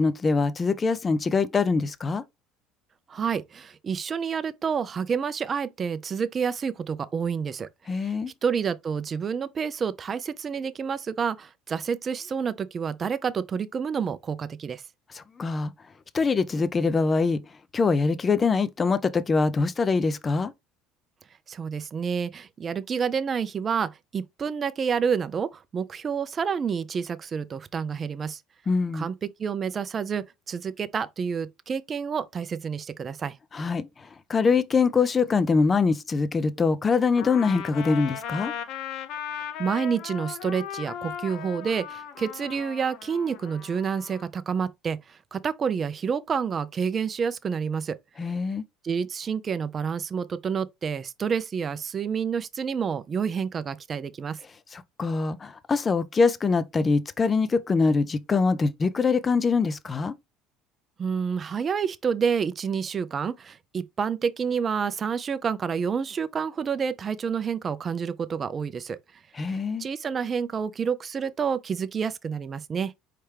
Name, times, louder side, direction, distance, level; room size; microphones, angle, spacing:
voice 1, 0.0-2.2 7.9-8.3 15.1-15.7 16.1-17.4 17.7-20.5 28.7-29.1 33.5-33.9 34.3-38.5 48.2-48.6 54.7-60.2 69.4-69.9, left 4 dB, 25° left, 0.5 m, -23 dB
voice 2, 3.1-7.7 8.0-8.1 8.4-14.8 21.5-28.4 28.9-33.4 39.6-48.0 48.8-54.4 61.0-69.0 69.8-72.9, right 6 dB, 35° right, 0.5 m, -29 dB
Trumpet, 37.2-44.3, left 9 dB, 65° left, 0.7 m, -37 dB
4.4 x 3.3 x 3.3 m
supercardioid pair, 100°, 0 cm